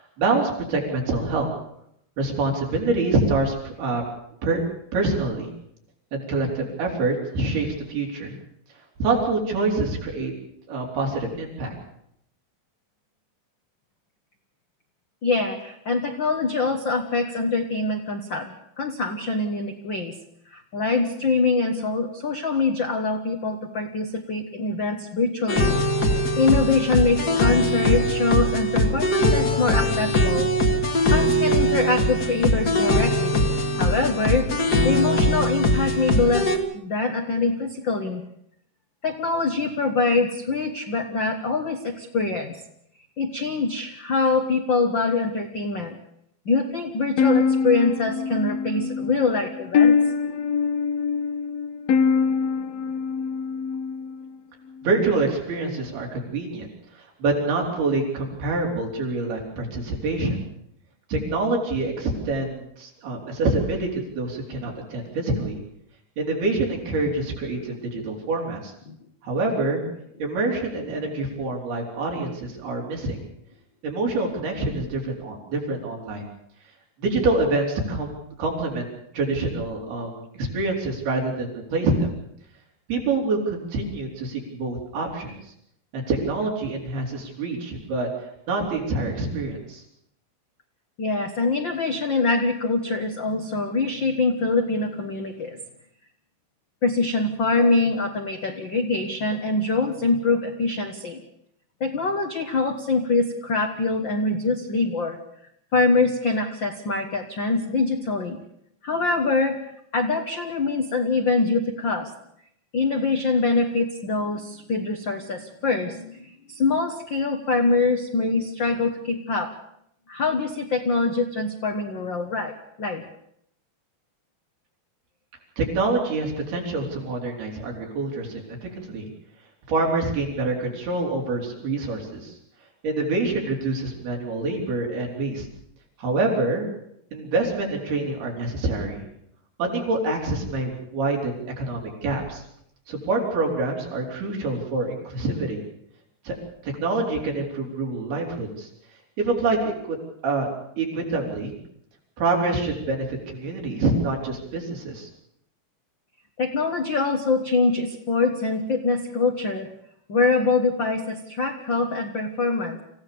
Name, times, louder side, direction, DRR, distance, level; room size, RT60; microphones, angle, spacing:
voice 1, 0.0-1.5 2.2-4.0 4.4-4.6 4.9-5.5 6.1-8.4 9.0-10.3 10.7-11.7 54.8-56.7 57.2-60.4 61.1-65.6 66.2-68.7 69.2-69.8 70.2-73.2 73.8-76.2 77.0-78.1 78.4-78.9 79.1-82.1 82.9-85.3 85.9-88.1 88.5-89.8 125.6-129.1 129.7-132.3 132.8-135.5 136.0-136.7 137.1-139.0 139.6-142.4 142.9-145.6 146.3-146.4 146.6-148.7 149.2-150.0 150.2-150.5 150.8-151.6 152.2-155.1, right 2 dB, 85° right, 0 dB, 6.0 m, -26 dB
voice 2, 15.2-20.1 20.5-25.7 26.3-30.5 31.1-33.4 33.8-34.5 34.8-36.5 36.7-38.2 39.0-42.6 43.2-46.0 46.4-50.0 68.9-69.0 71.0-71.1 91.0-95.6 96.8-101.2 101.8-105.2 105.7-108.4 108.8-112.1 112.7-119.5 120.1-123.0 156.4-159.7 160.1-162.8, left 3 dB, 80° left, 5 dB, 1.0 m, -24 dB
sound 1, 25.5-36.6, left 1 dB, 40° left, 1.4 m, -21 dB
sound 2, 47.2-54.3, left 6 dB, 60° left, 1.8 m, -23 dB
26.0 x 16.0 x 6.9 m, 0.73 s
omnidirectional pair, 4.3 m